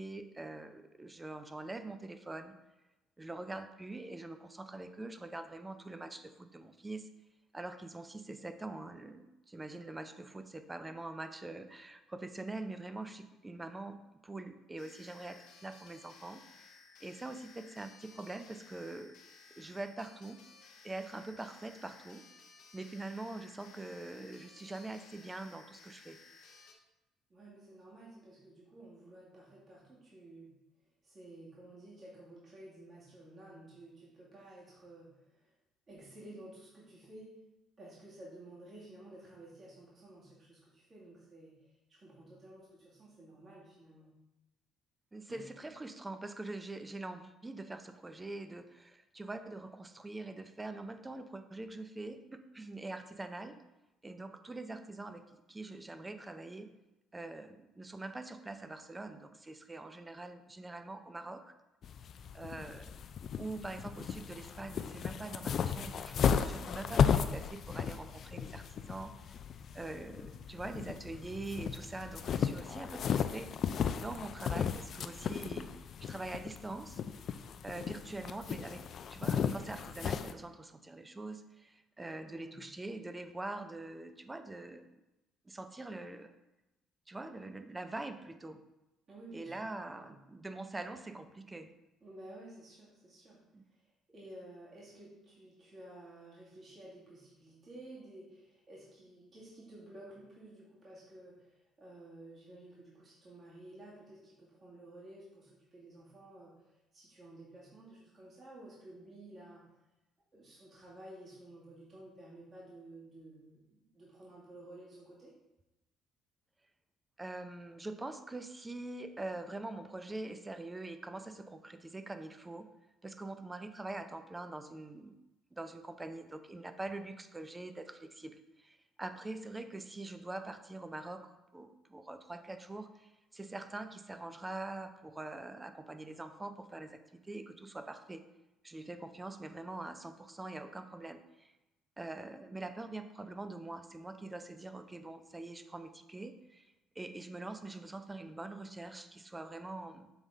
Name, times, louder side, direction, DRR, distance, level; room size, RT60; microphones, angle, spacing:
voice 1, 0.0-2.5 3.2-7.1 7.5-16.4 17.0-19.2 19.6-20.4 20.8-22.2 22.7-26.2 45.1-53.6 54.0-56.7 57.1-61.5 62.3-63.0 63.4-69.1 69.7-73.5 73.9-75.7 76.0-77.0 77.6-85.0 85.5-86.3 87.1-88.6 89.3-91.7 93.5-93.6 117.2-122.7 123.0-125.2 125.5-138.2 138.6-141.5 142.0-146.7 147.0-150.1, right 2 dB, 15° right, 9 dB, 0.5 m, -44 dB
sound 1, 14.8-26.7, left 4 dB, 75° left, 0.9 m, -58 dB
voice 2, 27.3-30.5 31.0-35.5 35.9-37.4 37.8-44.1 45.3-45.7 82.0-82.6 89.1-90.1 92.0-93.4 93.7-109.6 110.3-115.3, right 1 dB, 40° right, -7 dB, 2.2 m, -53 dB
sound 2, 61.8-80.3, left 7 dB, 55° left, 0.3 m, -35 dB
7.1 x 3.9 x 3.7 m, 0.97 s
supercardioid pair, 80°, 0 cm